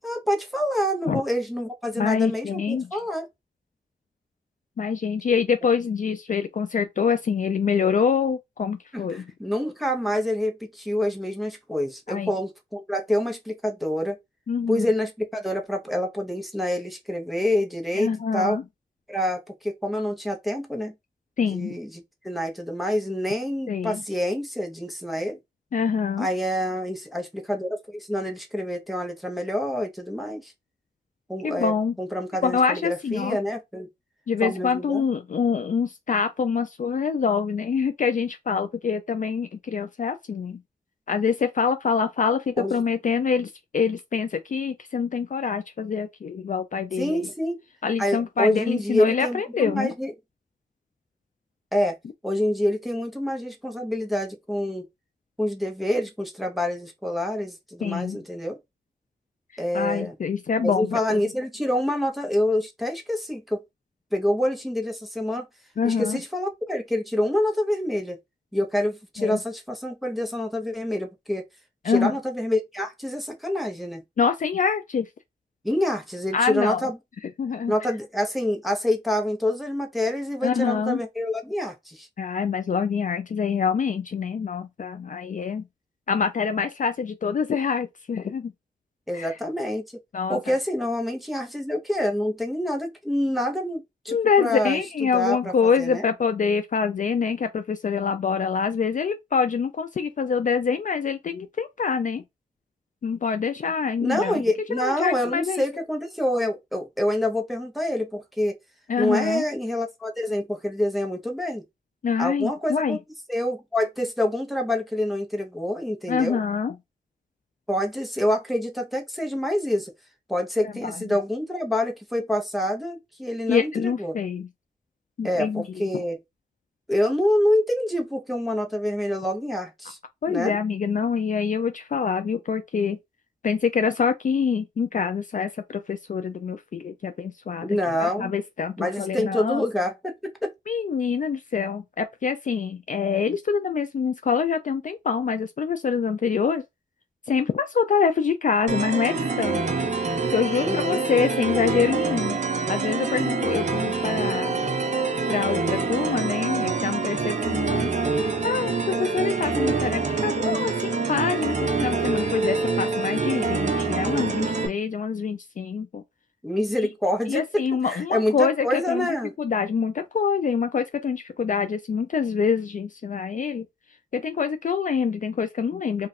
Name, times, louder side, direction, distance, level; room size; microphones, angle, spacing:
voice 1, 0.0-3.3 8.9-14.2 14.7-18.6 19.1-20.9 21.5-25.4 26.2-30.5 31.3-31.7 32.0-33.9 34.4-35.1 42.6-42.7 47.0-47.6 48.0-50.1 51.7-51.9 52.2-54.8 55.4-58.6 59.6-60.1 60.6-63.6 64.1-65.5 65.8-68.2 68.5-71.4 71.8-74.0 75.6-77.0 77.7-82.1 89.1-89.8 90.3-94.8 95.1-96.0 104.0-108.6 109.0-111.6 112.2-113.0 113.3-116.4 117.7-119.9 120.3-124.1 125.2-126.2 126.9-130.0 130.3-130.6 137.6-138.3 138.8-140.3 150.6-151.0 166.4-167.4 167.8-169.3, left 1 dB, ahead, 0.8 m, -26 dB
voice 2, 2.0-3.0 4.8-9.3 12.1-12.3 14.5-14.9 18.0-18.6 21.4-21.8 23.7-24.0 25.7-26.3 31.4-32.0 32.4-33.4 34.3-40.6 41.1-47.3 47.8-49.9 57.8-58.2 59.5-61.2 65.8-66.2 69.2-69.4 71.8-72.2 74.2-75.1 76.3-76.9 77.2-77.7 80.4-81.0 82.2-85.7 86.1-88.5 89.1-89.3 90.1-90.4 94.1-102.2 103.0-104.4 104.7-105.6 108.9-109.4 112.0-113.0 116.1-116.8 120.6-121.0 123.5-124.5 125.2-126.0 130.2-133.0 133.4-139.6 140.7-146.6 147.3-149.6 150.3-152.4 152.7-154.6 155.3-157.9 158.4-166.0 167.3-169.1 169.4-173.7 174.1-176.1, left 6 dB, 50° left, 0.4 m, -25 dB
sound 1, 148.7-164.7, right 4 dB, 45° right, 0.6 m, -26 dB
2.4 x 2.3 x 4.0 m
wide cardioid pair, 100°, 17 cm